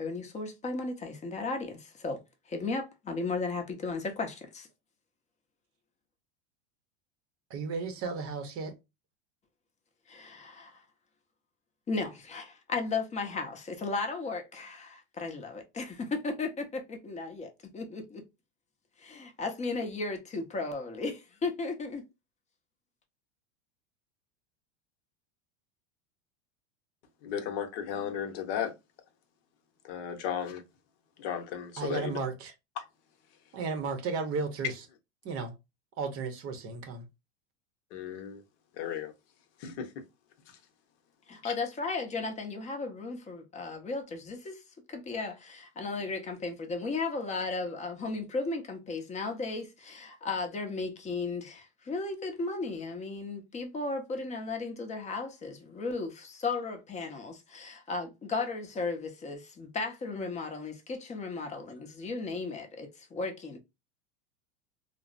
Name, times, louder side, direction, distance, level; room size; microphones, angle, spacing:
voice 1, 0.0-2.2 2.5-4.7 10.1-10.8 11.9-18.2 19.0-22.0 41.3-44.6 44.9-63.6, left 3 dB, 20° left, 0.6 m, -35 dB
voice 2, 7.5-8.8 31.8-32.5 33.5-34.7 35.2-35.5 36.0-37.1, right 4 dB, 35° right, 0.7 m, -34 dB
voice 3, 27.2-28.7 29.8-30.6 31.2-32.2 32.8-32.9 37.9-38.4 38.7-39.1 39.6-39.9 41.4-41.5, left 8 dB, 60° left, 0.8 m, -35 dB
3.3 x 2.0 x 2.4 m
supercardioid pair, 120°, 38 cm